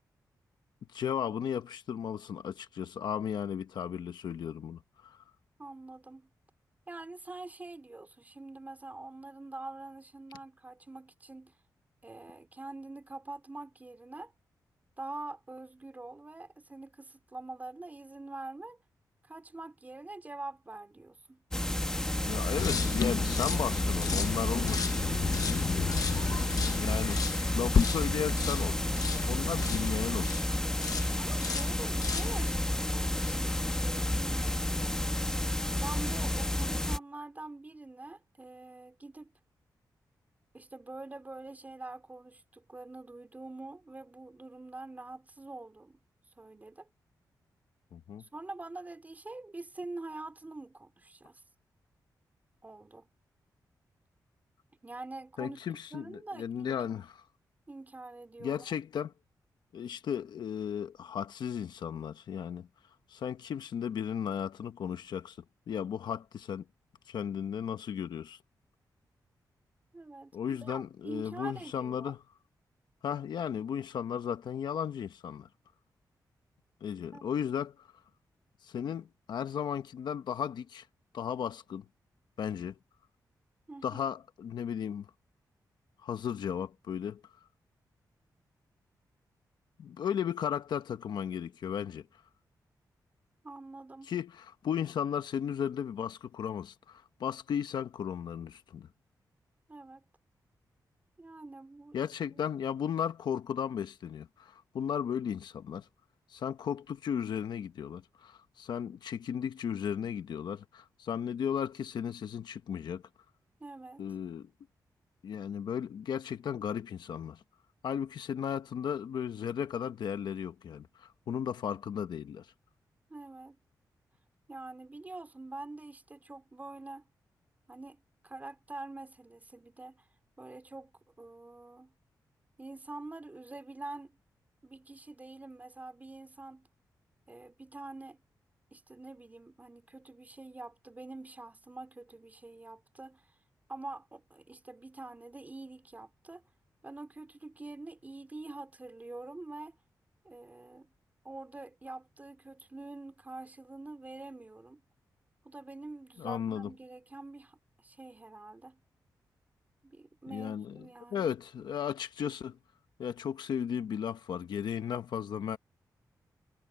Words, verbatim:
Cevabını yapıştırmalısın açıkçası. Amiyane bir tabirle söylüyorum bunu. Anladım. Yani sen şey diyorsun, şimdi mesela onların davranışından kaçmak için e, kendini kapatmak yerine daha özgür ol ve seni kısıtlamalarına izin verme. Kaçmak yerine cevap ver diyorsun. Ya evet, yani sen baktın ona, onlar olmasın. Yani lafı söyleyen sen ol. Onlar dinleyen olsun. Doğru, evet. Ben bu o konuşanlardan birine e, gidip işte böyle böyle şeyler konuştuklarını duyduğumu ve bu durumdan rahatsız olduğumu söyledim. Hı hı. Sonra bana dediği şey biz senin hayatını mı konuşacağız oldu. Yani Sen kimsin? konuştuklarını da Yani, yani inkar, inkar ediyorum. gerçekten işte e, hadsiz insanlar. Yani sen kimsin de birinin hayatını konuşacaksın. Ya bu haddi sen kendinde nasıl görüyorsun? Evet. O yüzden Ya e, bu inkar ediyor. insanları, ha yani bu insanlar zaten yalancı insanlar. Ece. O Evet. yüzden senin her zamankinden daha dik, daha baskın bence. Hı hı. Daha ne bileyim, hazır cevap böyle. Böyle bir karakter takınman gerekiyor bence. Anladım. Ki bu insanlar senin üzerinde bir baskı kuramasın. Baskıyı sen kur onların üstünde. Evet. Yani bu işte Gerçekten ya, bunlar korkudan besleniyor. Bunlar böyle insanlar. Sen korktukça üzerine gidiyorlar. Sen çekindikçe üzerine gidiyorlar. Zannediyorlar ki senin sesin çıkmayacak. Ee, evet. Yani böyle gerçekten garip insanlar. Halbuki senin hayatında böyle zerre kadar değerleri yok yani. Bunun da farkında değiller. Evet. Yani biliyorsun ben de işte çok böyle hani karakter meselesi bir de böyle çok e, insanları üzebilen bir kişi değilim. Mesela bir insan e, bir tane işte ne bileyim hani kötü bir şey yaptı. Benim şahsıma kötü bir şey yaptı. Ama o- işte bir tane de iyilik yaptı. Ben o kötülük yerine iyiliği hatırlıyorum ve e, orada yaptığı kötülüğün karşılığını veremiyorum. Bu da benim düzeltmem Anladım. gereken bir ha- şey herhalde. Bir mevzu Yani yani. evet, e, açıkçası ya çok sevdiğim bir laf var. Gereğinden fazla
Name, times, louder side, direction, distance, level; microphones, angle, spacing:
voice 1, 0.9-5.2 22.3-24.9 26.8-27.2 27.6-28.8 29.2-30.4 47.9-48.2 55.4-57.1 58.4-59.1 59.7-62.7 63.1-65.4 65.7-66.6 67.1-68.4 70.3-72.2 73.0-75.5 76.8-77.9 78.6-80.9 81.1-81.9 82.4-82.8 83.8-85.1 86.0-87.2 89.8-92.1 94.1-98.9 101.9-105.9 106.3-113.0 114.0-114.5 115.2-117.4 117.8-122.5 156.2-156.7 160.3-162.6 163.0-165.6, left 8 dB, 80° left, 1.1 m, -35 dB
voice 2, 5.6-6.3 6.9-11.5 12.0-14.3 15.0-18.8 19.2-21.4 25.8-26.6 31.2-34.9 35.8-39.3 40.5-46.0 46.4-46.9 48.2-51.4 52.6-53.1 54.8-55.6 55.9-57.0 57.7-58.7 69.9-72.2 77.1-77.3 83.7-84.0 93.4-94.1 99.7-100.0 101.2-102.0 102.3-102.4 113.6-114.1 123.1-123.6 124.5-127.1 127.7-130.1 130.4-130.9 131.2-131.9 132.6-134.2 134.6-136.7 137.3-138.2 138.7-143.3 143.7-146.4 146.8-149.8 150.2-150.9 151.2-154.8 155.4-158.8 159.8-161.3, right 2 dB, 20° right, 3.8 m, -45 dB
sound 1, 21.5-37.0, left 1 dB, 10° left, 1.1 m, -31 dB
sound 2, 22.6-30.5 30.8-31.1 31.4-32.4, left 6 dB, 55° left, 1.0 m, -33 dB
wide cardioid pair, 105°, 7 cm